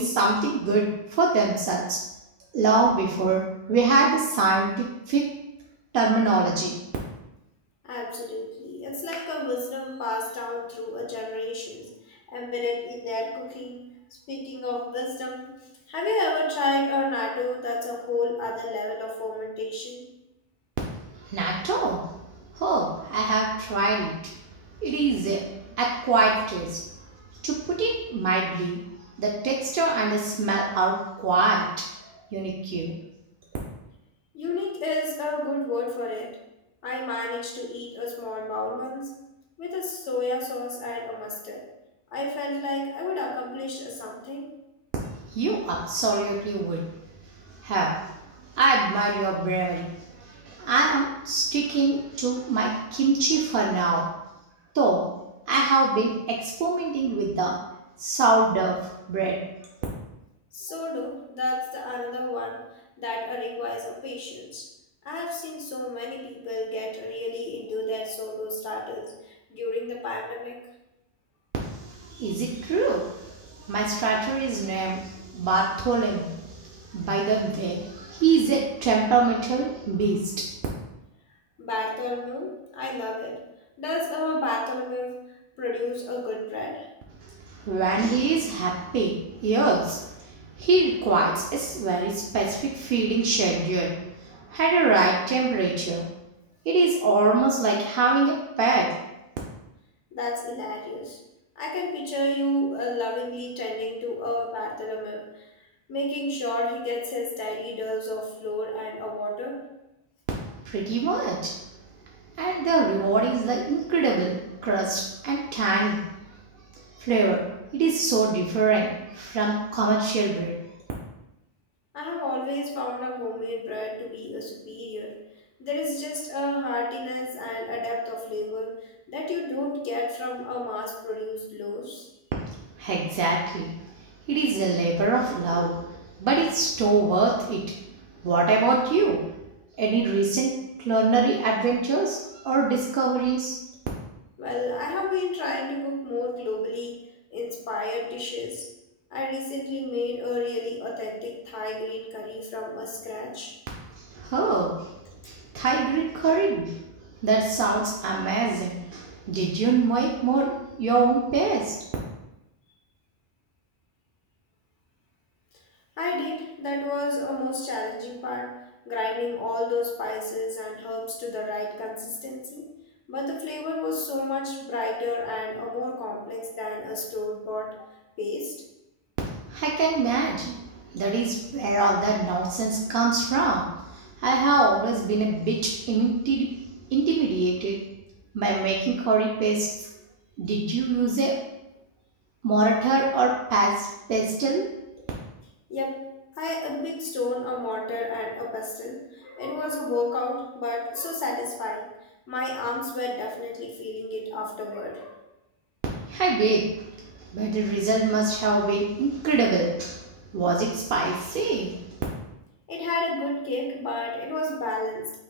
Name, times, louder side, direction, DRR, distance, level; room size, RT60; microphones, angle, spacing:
voice 1, 0.0-2.0 2.5-3.4 3.7-5.2 5.9-6.8 21.2-22.0 22.5-24.1 24.8-25.4 25.8-26.8 27.4-28.8 29.2-31.7 32.3-32.9 45.3-46.8 47.6-48.1 48.5-54.0 54.7-55.0 55.5-57.5 58.0-58.8 59.1-59.4 71.7-80.3 87.5-89.1 89.4-90.0 90.6-96.1 96.7-98.9 110.6-111.5 112.4-116.0 117.0-117.4 117.7-120.5 132.8-133.7 134.3-137.6 138.2-139.2 139.8-140.5 140.8-143.5 154.0-154.9 155.2-156.8 157.2-161.7 179.5-180.6 180.9-183.6 183.9-186.5 186.9-187.8 188.3-189.9 190.4-191.3 192.4-194.6 206.1-206.6 207.2-210.0 210.3-211.8, right 3 dB, 60° right, -2 dB, 0.7 m, -24 dB
voice 2, 7.8-13.8 14.3-15.5 15.9-20.0 34.3-36.3 36.8-39.1 39.6-41.6 42.1-44.4 60.5-62.6 63.0-64.7 65.0-70.5 72.7-72.8 81.6-83.4 83.8-85.2 85.6-86.9 100.1-101.2 101.6-105.5 105.9-109.6 121.9-125.2 125.6-132.1 144.4-146.9 147.3-148.7 149.1-153.5 166.0-168.5 168.9-172.6 173.1-177.9 178.2-178.6 195.7-196.0 196.4-201.9 202.3-205.2 212.7-215.1, left 2 dB, 90° left, 0 dB, 1.1 m, -30 dB
5.5 x 3.8 x 2.2 m, 0.91 s
omnidirectional pair, 1.2 m